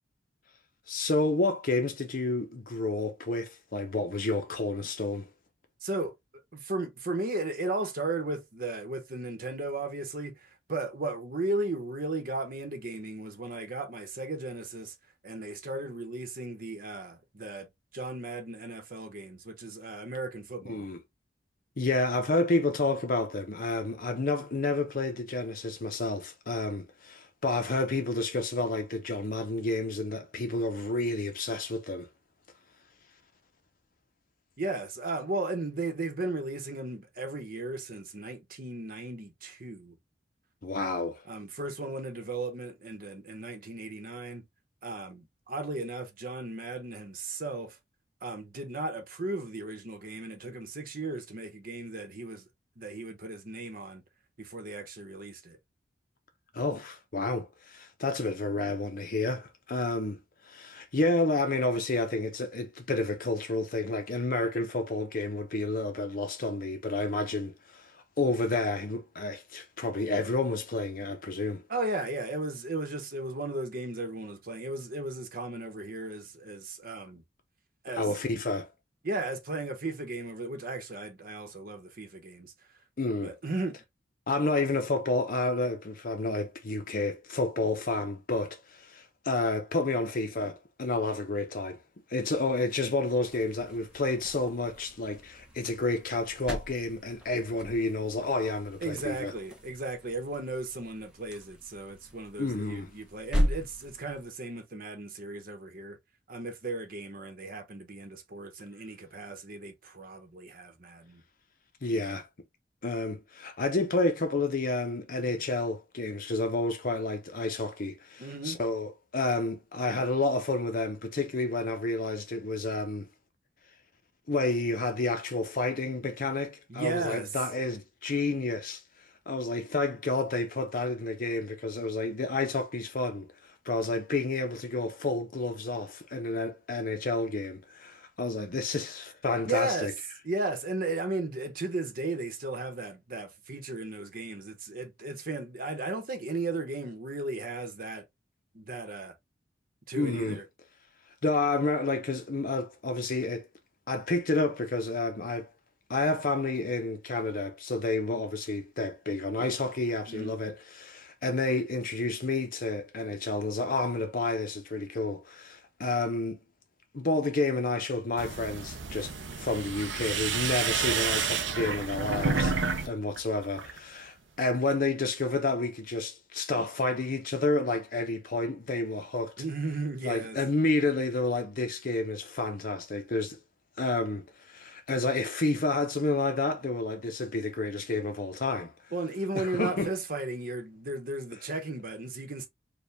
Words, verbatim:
So, what games did you grow up with? Like, what was your cornerstone? So for for me, it, it all started with the with the Nintendo, obviously. But what really, really got me into gaming was when I got my Sega Genesis and they started releasing the uh the John Madden N F L games, which is uh, American football. Hmm. Yeah, I've heard people talk about them. Um, I've never never played the Genesis myself. Um, but I've heard people discuss about like the John Madden games and that people are really obsessed with them. Yes, uh, well, and they they've been releasing them every year since nineteen ninety-two. Wow. Um, first one went into development in, in nineteen eighty-nine. Um, oddly enough, John Madden himself um, did not approve of the original game, and it took him six years to make a game that he was that he would put his name on before they actually released it. Oh, wow. That's a bit of a rare one to hear. Um, yeah, well, I mean, obviously, I think it's a, it's a bit of a cultural thing. Like an American football game would be a little bit lost on me, but I imagine over there, uh, probably everyone was playing it, I presume. Oh yeah, yeah. It was it was just it was one of those games everyone was playing. It was it was as common over here as as um Our as FIFA. yeah as playing a FIFA game over, which actually I I also love the FIFA games, Mm. but I'm not even a football. Uh, I'm not a U K football fan, but uh, put me on FIFA and I'll have a great time. It's oh, it's just one of those games that we've played so much. Like it's a great couch co-op game, and everyone who you know is like, oh yeah, I'm gonna play FIFA. Exactly, exactly. Everyone knows someone that plays it, so it's one of those that you Mm. you play, and it's it's kind of the same with the Madden series over here. Um, if they're a gamer and they happen to be into sports in any capacity, they probably have Madden. Yeah. Um, I did play a couple of the um, N H L games because I've always quite liked ice hockey. Hmm. So um, I had a lot of fun with them, particularly when I realized it was um, where you had the actual fighting mechanic. I was like, that Yes. is genius. I was like, thank God they put that in the game because I was like, the ice hockey's fun, but I was like, being able to go full gloves off in an N H L game, I was like, this is fantastic. Yes, yes, and I mean to this day they still have that that feature in those games. It's it it's fan. I, I don't think any other game really has that that uh to it Hmm. either. No, I remember like because obviously it, I picked it up because um, I I have family in Canada, so they were obviously they're big on ice hockey, absolutely love it, and they introduced me to N H L. And I was like, oh, I'm gonna buy this, it's really cool. Um, bought the game and I showed my friends just from the U K who'd never seen an ice hockey game in their lives and whatsoever. And when they discovered that we could just start fighting each other at like any point, they were hooked. Like Yes. immediately they were like, this game is fantastic. There's um as like if FIFA had something like that, they were like, this would be the greatest game of all time. Well, and even when you're not fist fighting, you're there. There's the checking button, so you can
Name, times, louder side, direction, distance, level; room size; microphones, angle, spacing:
voice 1, 0.9-5.3 20.6-21.0 21.8-32.1 40.6-41.2 56.5-60.2 60.5-67.9 68.2-71.6 78.0-78.7 83.0-83.3 84.3-91.8 92.1-99.3 102.4-102.9 111.8-112.3 112.8-123.1 124.3-128.8 129.3-139.9 150.0-150.4 151.2-153.5 153.9-155.5 155.9-166.4 166.9-172.5 172.8-179.3 180.0-183.4 183.8-188.7 189.3-189.9, left 2 dB, 50° left, 0.7 m, -30 dB
voice 2, 5.8-6.2 6.5-14.9 15.2-20.9 34.6-40.0 41.3-44.5 44.8-47.8 48.2-52.4 52.8-54.0 54.4-55.6 71.7-77.2 77.8-78.1 79.0-82.5 83.2-83.8 98.8-106.0 106.3-111.2 111.9-112.2 118.2-118.6 126.7-127.3 139.4-139.9 140.2-148.1 148.5-149.1 149.9-150.4 160.1-160.4 179.4-180.4 188.9-192.5, right 2 dB, 50° right, 1.0 m, -35 dB
sound 1, 93.2-104.4, equal, 5° right, 1.0 m, -37 dB
sound 2, 168.2-172.9 173.2-173.8, right 5 dB, 85° right, 0.6 m, -30 dB
4.6 x 2.3 x 3.3 m
head